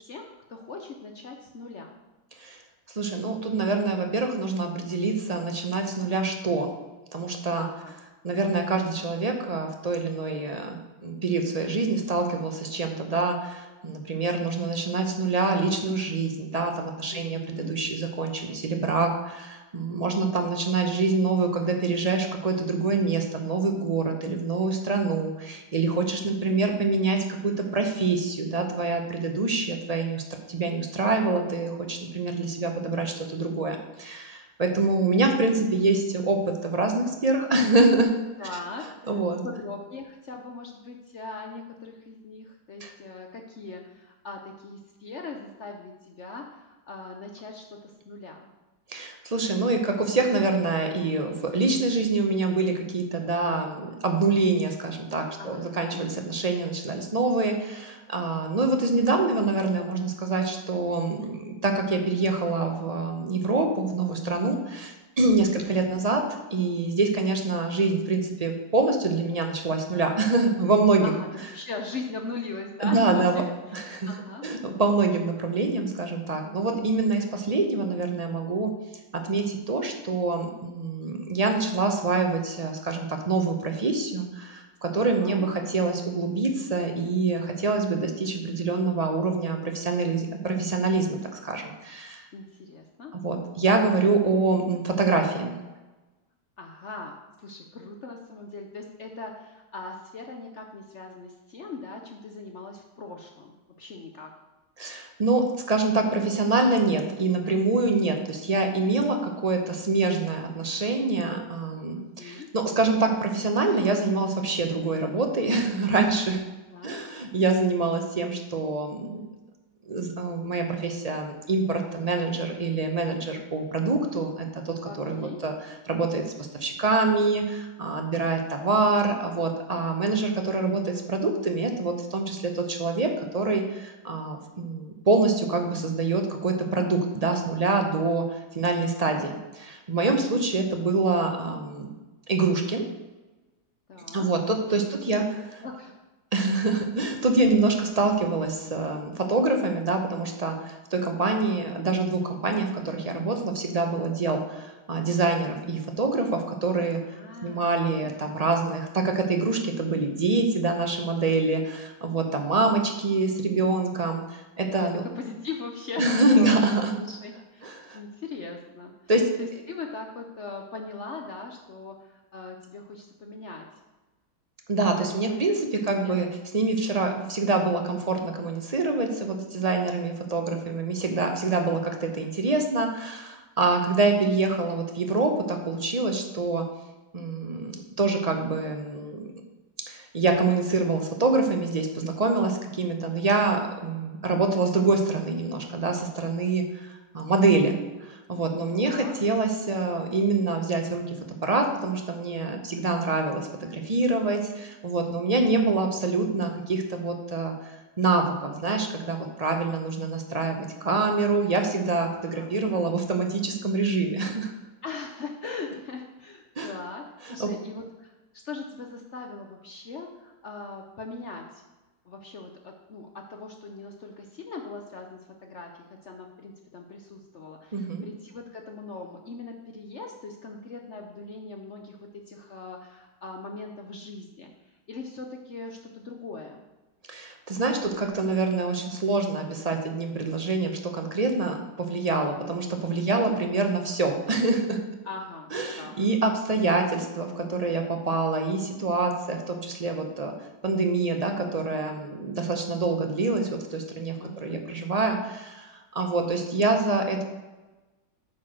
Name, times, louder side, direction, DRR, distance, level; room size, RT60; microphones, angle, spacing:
voice 1, 0.0-1.9 7.6-8.0 17.1-17.7 38.4-48.5 55.4-56.0 65.4-65.6 71.0-73.5 73.8-74.4 76.4-76.8 84.9-85.5 92.3-93.1 96.6-104.3 112.0-112.5 116.7-117.0 124.8-125.4 140.0-140.4 143.9-144.3 144.8-145.2 145.6-146.0 157.0-158.1 164.7-166.6 167.0-168.9 169.4-173.7 175.0-175.4 175.7-176.4 198.7-199.2 212.0-212.5 212.7-212.9 214.8-221.6 222.1-234.5 234.9-236.6 242.9-243.4 245.0-245.5 245.8-246.0 254.2-254.6, left 4 dB, 55° left, 3 dB, 0.8 m, -40 dB
voice 2, 2.9-6.7 7.1-7.7 8.2-38.1 38.4-38.5 39.0-39.4 42.8-42.9 48.9-66.2 66.5-71.1 72.8-73.4 73.7-74.1 74.4-78.7 79.1-92.3 93.1-95.5 104.8-116.4 116.8-119.2 119.9-142.0 142.3-142.8 144.1-145.2 146.3-157.0 157.4-165.0 166.0-167.0 167.6-168.0 169.1-169.3 174.7-175.5 175.8-176.3 176.5-186.6 187.1-189.3 189.9-201.2 201.4-214.5 216.6-216.7 217.2-217.5 227.7-228.0 237.1-244.8 245.5-250.3 250.6-257.2, right 3 dB, 45° right, 4 dB, 0.5 m, -25 dB
8.8 x 4.6 x 6.2 m, 1.1 s
omnidirectional pair, 1.9 m